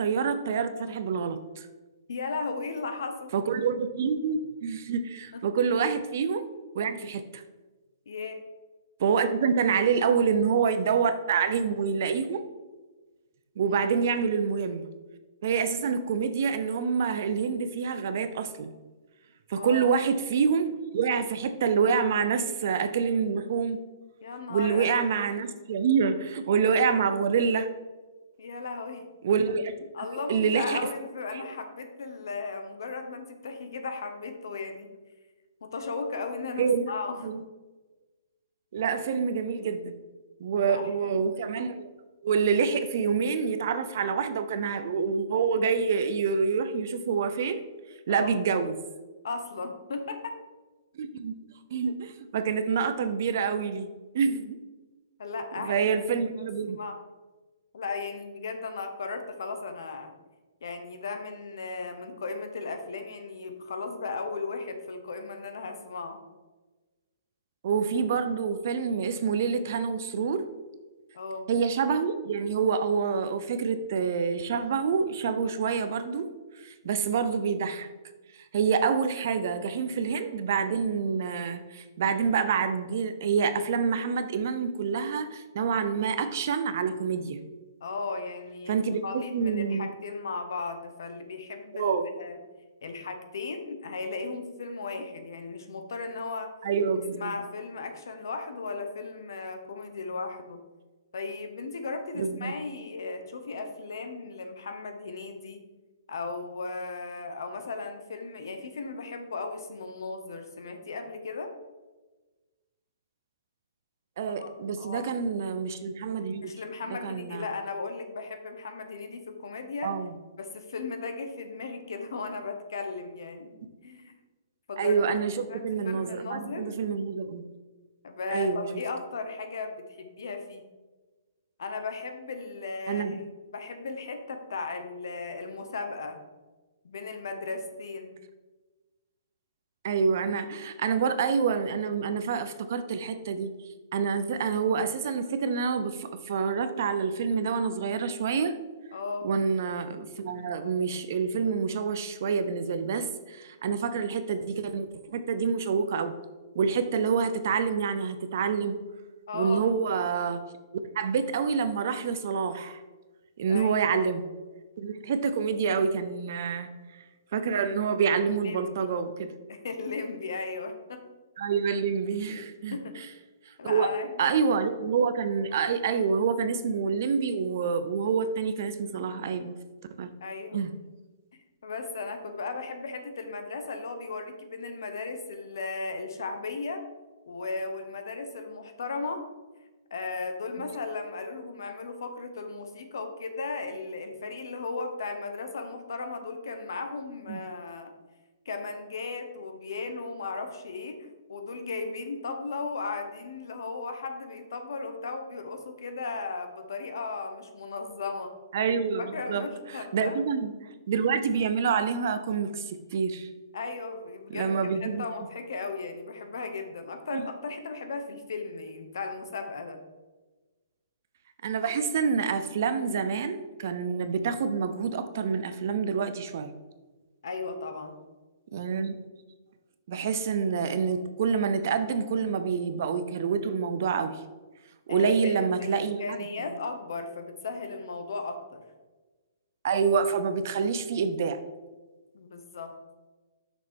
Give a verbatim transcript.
طيارة الطيارة اتفتحت بالغلط. يا لهوي ايه اللي حصل؟ فكل واحد فيهم فكل واحد فيهم وقع في حتة. ياه. فهو اساسا كان عليه الاول ان هو يدور عليهم ويلاقيهم وبعدين يعمل المهمة. فهي اساسا الكوميديا ان هم الهند فيها غابات اصلا، فكل اه واحد فيهم وقع في حتة، اللي وقع مع ناس اكلين اللحوم، يا واللي نهار وقع مع اسود. ناس كبيرة، واللي وقع مع غوريلا، يا لهوي. واللي الله اللي ممتع لحق. قوي، انا حبيت ال- مجرد ما انت بتحكي كده حبيته يعني، متشوقة قوي ان انا اسمعه. لا فيلم جميل جدا و... و... وكمان واللي لحق في يومين يتعرف على واحدة، وكان ع- وهو جاي ي- يروح يشوف هو فين، لا بيتجوز. اصلا فكانت نقطة كبيرة قوي ليه. لا فهي احب الفيلم حلو جدا. اسمع. لا يعني بجد انا قررت خلاص، انا يعني ده من من قائمة الافلام، يعني خلاص بقى اول واحد في القائمة ان انا هسمعه. وفي برضو فيلم اسمه ليلة هنا وسرور، اه هي شبهه، يعني هو هو هو فكرة آه، شبهه شبهه شوية برضو، بس برضو بيضحك. هي أول حاجة جحيم في الهند، بعدين آه، بعدين بقى بعدين هي أفلام محمد إمام كلها نوعا ما أكشن على كوميديا. اه يعني فأنت بتحسي خليط من إن الحاجتين مع بعض، فاللي بيحب اه ال- الحاجتين هيلاقيهم في فيلم واحد، يعني مش مضطر ان هو أيوه يسمع بالظبط. فيلم اكشن لوحده ولا فيلم كوميدي لوحده. طيب انتي جربتي بالظبط. تسمعي تشوفي افلام لمحمد هنيدي، او او مثلا فيلم، يعني في فيلم بحبه قوي اسمه الناظر، سمعتيه قبل كده؟ آه بس ده اه كان مش لمحمد مش هنيدي، ده لمحمد هنيدي، كان لا انا بقول لك بحب محمد هنيدي في الكوميديا، اه بس الفيلم ده جه في دماغي كده وانا بتكلم يعني. ايوه انا فجربتي شفت سمعتي فيلم فيلم الناظر، انا بحب الناظر؟ فيلم الناظر. ب- ايوه طب ايه شفته. اكتر حاجة بتحبيها فيه؟ انا بحب ال انا بحب الحتة بتاع ال- المسابقة بين المدرستين. ايوه انا انا بر... ايوه انا انا فا- افتكرت الحته دي. انا ز- انا هو اساسا الفكره ان انا بف- اتفرجت على الفيلم ده وانا صغيره شويه، اه وانا فمش الفيلم مشوش شويه بالنسبه لي، بس انا فاكره الحته دي كانت الحته دي مشوقه قوي، والحته اللي هو هتتعلم يعني هتتعلم، وان اه هو حبيت قوي لما راح لصلاح ان هو ايوه يعلمه. كانت حته كوميديا قوي، كان فاكره ان هو بيعلمه البلطجه الليمبي. وكده. الليمبي ايوه. ايوه الليمبي. لا هو انا ايوه هو كان أي... ايوه هو كان اسمه الليمبي و- وهو التاني كان اسمه صلاح، ايوه افتكرت. ايوه، بس انا كنت بقى بحب حتة المدرسة اللي هو بيوريكي بين المدارس ال- الشعبية و- والمدارس المحترمة. آه، دول مثلا لما قالوا لهم اعملوا فقرة الموسيقى وكده، ال- الفريق اللي هو بتاع المدرسة المحترمة دول كان معاهم آه، كمانجات وبيانو ومعرفش ايه، ودول جايبين طبلة وقاعدين اللي هو حد بيطبل وبتاع وبيرقصوا كده بطريقة مش منظمة. ايوه فاكرة بالظبط. المشهد ده ده؟ اساسا دلوقتي بيعملوا عليها كوميكس كتير ايوه بجد لما كانت حتة بيجيبوا. مضحكة قوي يعني، بحبها جدا، اكتر اكتر حتة بحبها في الفيلم يعني بتاع المسابقة ده. انا بحس ان افلام زمان كان بتاخد مجهود اكتر من افلام دلوقتي شويه، ايوه طبعا. يعني بحس ان ان كل ما نتقدم كل ما بيبقوا يكروتوا الموضوع قوي، ال- قليل لما تلاقي حد. الامكانيات اكبر فبتسهل الموضوع اكتر. ايوه فما بتخليش فيه ابداع. بالظبط.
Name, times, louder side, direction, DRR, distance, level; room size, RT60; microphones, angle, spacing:
voice 1, 0.0-1.7 3.3-6.4 6.7-7.4 9.0-12.4 13.6-14.9 15.4-18.7 19.5-23.8 24.5-27.7 29.2-29.7 30.3-30.8 31.3-31.5 36.6-36.9 37.2-37.4 38.7-39.9 40.4-41.9 42.2-47.6 48.1-48.8 51.0-51.3 51.7-53.9 54.1-54.6 55.6-56.8 67.6-70.4 71.5-76.3 76.6-77.9 78.5-87.4 88.7-89.9 91.7-92.1 96.6-97.3 102.2-102.5 114.2-116.5 116.9-117.5 119.8-120.1 124.8-127.4 128.3-128.7 132.9-133.2 139.8-143.5 143.9-148.6 149.2-156.1 156.5-158.8 159.3-160.4 160.9-162.8 163.4-164.3 164.8-167.0 167.3-169.3 171.4-173.0 173.5-173.9 174.2-179.6 180.0-180.1 180.5-180.7 197.3-197.4 208.5-209.5 209.7-210.5 210.9-213.3 214.3-215.0 217.1-217.3 221.4-226.5 228.5-229.0 229.9-234.2 234.9-236.3 239.6-241.4, right 6 dB, 40° right, 11 dB, 0.5 m, -27 dB
voice 2, 2.1-3.3 5.3-5.5 8.1-8.4 13.7-13.8 19.5-19.9 24.2-24.9 28.4-29.1 29.9-34.9 35.6-37.3 40.6-41.2 48.1-48.3 49.2-50.4 55.2-56.0 56.4-56.5 56.8-57.0 57.7-60.1 60.6-66.2 71.1-71.5 76.8-77.0 85.5-85.7 87.8-92.4 92.8-96.5 97.1-100.6 101.1-105.6 106.1-111.5 114.4-114.5 114.8-115.1 116.4-120.0 120.4-123.6 123.8-124.1 124.7-125.0 125.5-126.7 128.0-130.6 131.6-133.2 133.5-136.2 136.8-138.1 148.9-149.3 159.3-159.7 163.5-163.7 168.4-168.9 169.5-171.0 172.7-172.9 173.6-174.3 180.2-180.6 181.6-186.9 187.3-189.3 189.9-197.9 198.4-208.3 209.0-210.2 213.5-219.8 227.2-228.0 229.9-230.0 234.9-238.6 242.1-242.8, left 4 dB, 65° left, 7 dB, 1.1 m, -36 dB
6.2 x 6.0 x 4.4 m, 1.2 s
hypercardioid pair, 180°, 2 cm